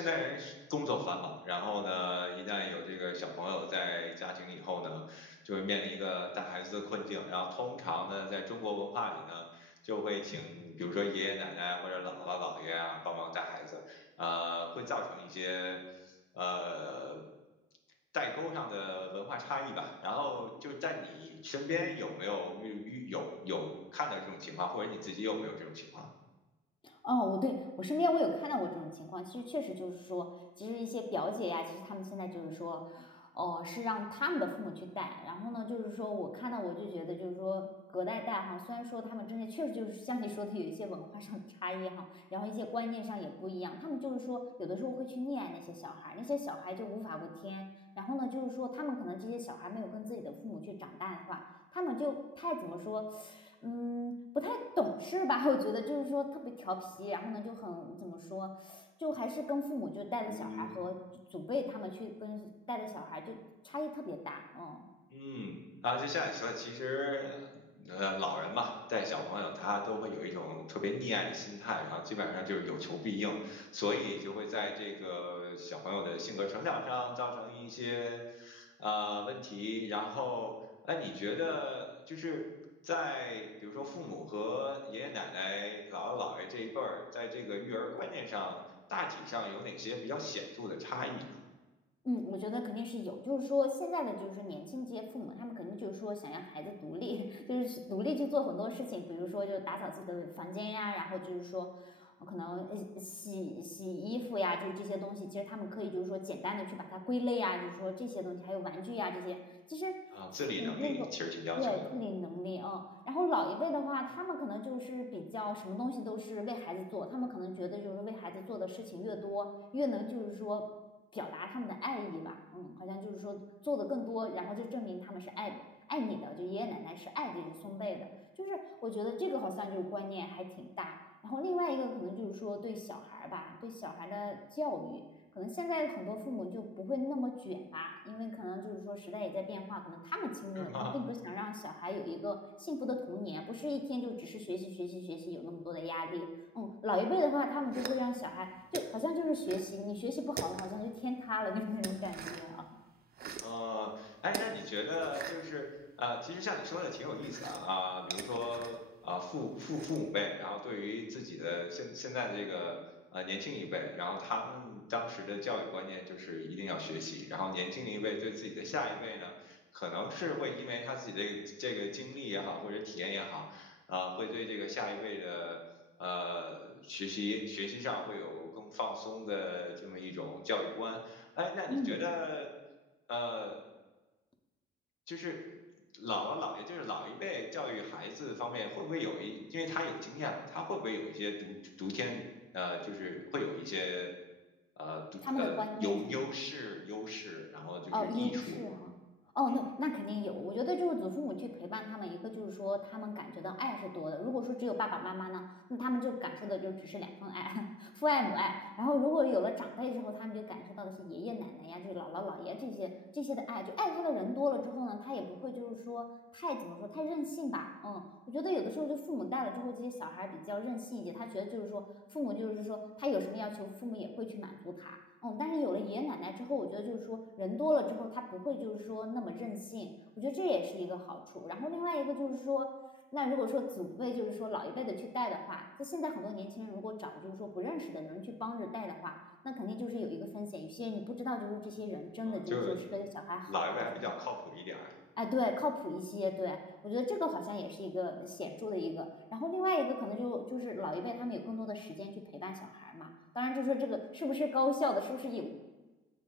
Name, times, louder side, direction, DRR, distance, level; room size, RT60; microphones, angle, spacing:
voice 1, 0.0-17.2 18.1-26.1 60.3-60.8 65.1-65.6 65.8-80.5 80.8-82.4 82.8-88.6 88.9-91.4 110.1-111.9 140.6-141.0 153.4-155.7 156.0-162.8 163.1-175.6 176.0-182.5 183.1-183.6 185.1-185.4 185.9-192.2 192.5-194.1 194.8-198.6 242.2-242.8 243.5-244.9, left 3 dB, 80° left, 4 dB, 1.2 m, -38 dB
voice 2, 26.8-30.3 30.6-47.6 48.0-51.4 51.7-61.0 61.3-63.4 63.6-64.8 92.0-109.9 110.4-111.1 111.6-119.5 119.7-120.6 121.1-123.4 123.6-125.6 125.9-128.1 128.4-131.0 131.2-135.0 135.4-146.3 146.5-148.5 148.7-152.6 181.7-182.0 195.2-196.2 197.9-198.9 199.3-205.4 205.7-216.0 216.3-221.8 222.1-229.9 230.2-232.7 233.1-239.1 239.4-243.8 245.2-246.6 246.8-255.5, left 2 dB, 25° left, 6 dB, 0.9 m, -37 dB
sound 1, 147.7-148.4 148.7-149.7 150.0-150.9 151.3-152.6 153.0-153.6 154.3-156.3 156.6-160.1, right 7 dB, 50° right, 0.6 m, -44 dB
7.3 x 5.4 x 4.4 m, 1.1 s
cardioid pair, 90°, 20 cm